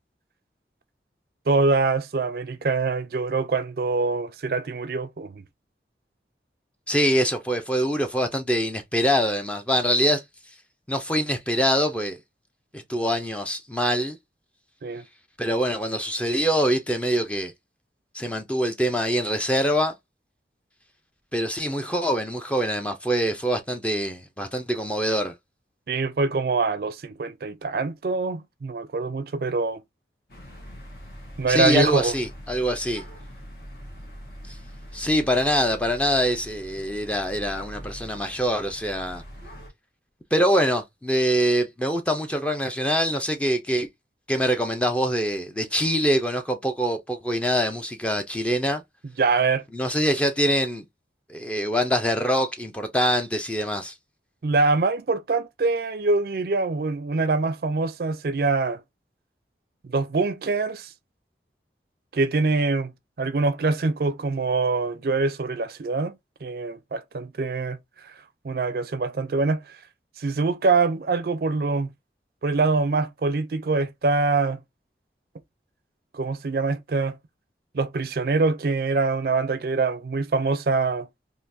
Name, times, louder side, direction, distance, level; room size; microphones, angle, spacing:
voice 1, 1.5-5.4 14.8-15.0 25.9-29.8 31.4-32.1 49.2-49.6 54.4-58.8 59.8-60.9 62.1-62.9 63.2-66.1 66.4-67.8 68.4-69.6 70.2-71.9 72.4-74.6 76.1-77.2 77.7-81.1, right 3 dB, 55° right, 0.4 m, -24 dB
voice 2, 6.9-10.2 10.9-12.2 12.7-14.2 15.4-17.5 18.1-19.9 21.3-25.3 31.5-33.0 34.5-34.6 34.9-39.2 40.3-43.9 44.3-48.8 49.7-50.8 51.3-53.9, equal, 5° left, 0.5 m, -24 dB
sound 1, 30.3-39.7, equal, 55° left, 1.4 m, -42 dB
3.7 x 2.6 x 2.6 m
head